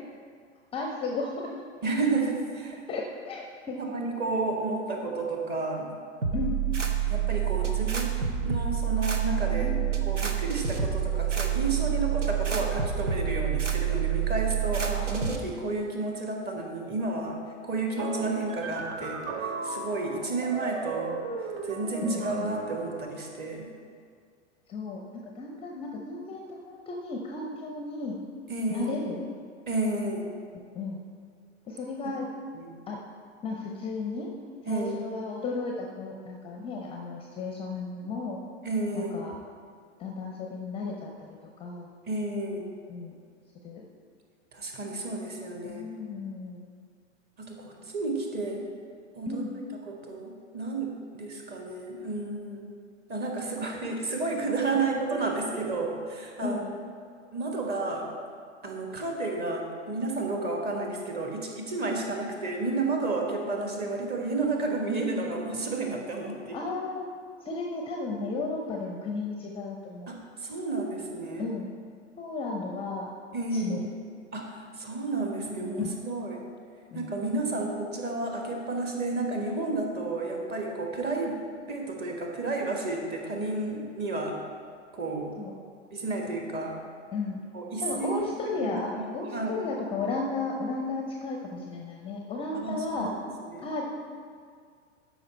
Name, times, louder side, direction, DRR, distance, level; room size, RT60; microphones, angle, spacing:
voice 1, 0.7-1.5 2.9-3.9 6.3-6.6 9.6-9.9 22.0-22.5 24.7-28.2 28.7-29.3 30.5-31.0 31.7-32.3 32.9-33.0 33.4-34.3 34.7-38.4 38.9-39.3 40.0-41.9 42.9-43.2 43.6-43.8 45.6-46.7 49.3-49.5 54.7-55.3 56.4-56.7 66.5-67.1 67.4-70.2 71.4-71.7 72.2-73.1 73.5-73.8 75.8-75.9 76.9-77.1 85.4-85.5 87.1-87.4 87.8-93.1 93.6-93.9, left 3 dB, 15° left, 1 dB, 0.6 m, -34 dB
voice 2, 1.8-2.8 3.8-5.9 7.1-9.8 10.0-17.4 17.6-21.2 21.6-23.7 28.5-28.9 29.7-30.3 32.0-32.1 32.5-32.8 34.7-35.0 38.6-39.2 42.1-42.7 44.5-45.8 47.4-48.6 49.1-49.4 49.9-52.7 53.1-56.6 57.3-58.1 58.6-66.6 70.1-71.5 73.3-74.0 74.3-76.4 76.9-81.4 81.6-84.4 84.9-85.4 85.9-86.8 87.5-88.2 88.6-89.6 92.5-93.2 93.4-93.7, right 2 dB, 25° right, 1 dB, 1.4 m, -31 dB
sound 1, 6.2-15.4, right 9 dB, 75° right, 1.0 m, -28 dB
sound 2, 18.0-23.2, right 4 dB, 50° right, 1.1 m, -36 dB
12.5 x 5.1 x 4.3 m, 2.1 s
figure-of-eight pair, 95°, 37 cm